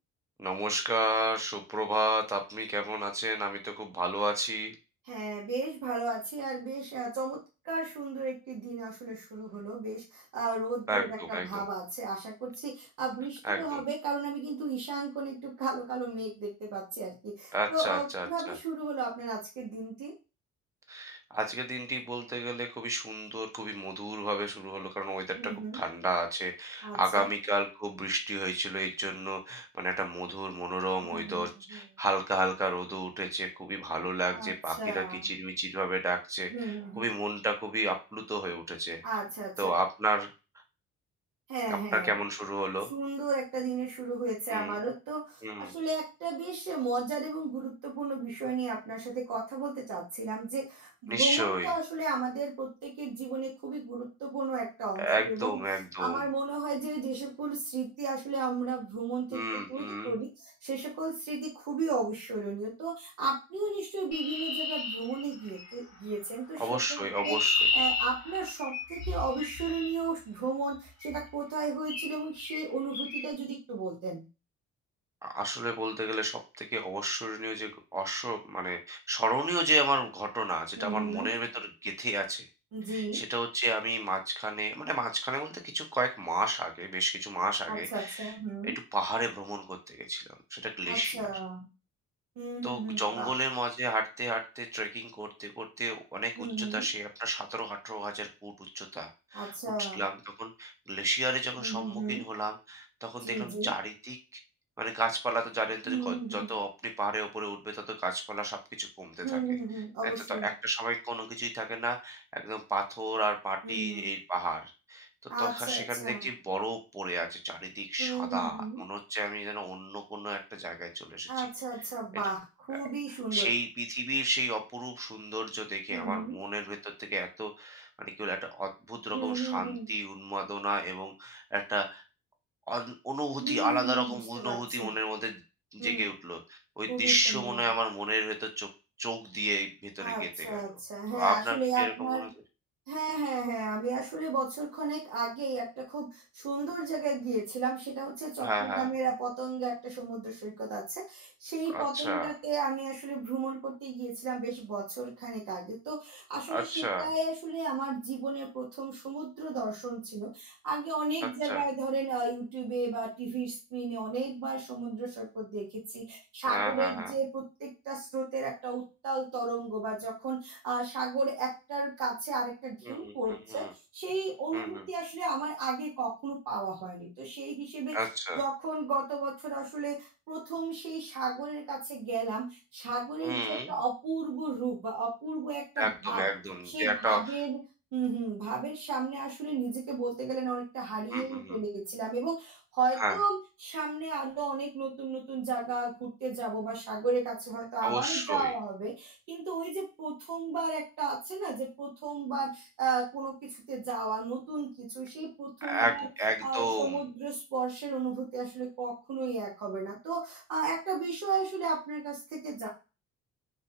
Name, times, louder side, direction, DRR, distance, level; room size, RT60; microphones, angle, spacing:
voice 1, 0.4-4.7 10.9-11.6 13.4-13.8 17.5-18.6 20.9-39.0 39.6-40.3 41.7-42.9 44.5-44.8 45.4-45.7 51.1-51.7 55.0-56.2 59.3-60.1 66.6-67.6 75.2-82.4 82.9-88.3 88.6-90.2 90.5-91.2 92.6-99.5 99.9-100.1 100.4-104.4 104.8-109.4 110.0-115.1 115.4-121.4 123.1-132.0 132.7-135.4 135.7-138.7 139.0-140.6 141.1-142.3 148.4-148.9 151.7-152.3 156.5-157.1 161.4-161.6 166.4-167.1 172.8-173.7 174.5-174.8 177.9-178.4 183.2-183.7 185.8-187.2 191.1-191.6 193.0-193.2 197.8-198.5 205.6-207.0, right 2 dB, 10° right, 5 dB, 0.6 m, -32 dB
voice 2, 5.1-7.4 7.6-20.1 25.4-25.8 26.8-27.3 31.0-31.4 31.7-31.8 34.3-34.5 34.8-35.3 36.5-37.0 39.0-39.7 41.5-42.1 42.9-55.6 56.0-59.4 59.7-67.4 67.7-74.2 80.8-81.3 82.7-83.2 87.7-88.7 90.8-91.7 92.4-93.3 96.4-96.8 99.3-100.0 101.6-102.2 103.2-103.7 105.9-106.5 109.2-110.5 113.6-114.1 115.3-116.3 118.0-118.8 121.3-122.4 122.7-123.5 125.9-126.4 129.1-129.9 133.4-134.9 135.8-136.1 136.9-137.5 140.0-142.2 142.9-178.0 178.4-186.2 186.6-187.6 187.9-203.3 203.7-206.1 206.4-212.7, right 4 dB, 85° right, -4 dB, 0.9 m, -34 dB
Chirp tweet, 64.1-65.7 66.8-69.9 71.0-71.3 71.9-72.1 72.4-72.6 72.9-73.2, left 4 dB, 60° left, 0.9 m, -31 dB
2.5 x 2.1 x 2.7 m, 0.29 s
cardioid pair, 90°, 30 cm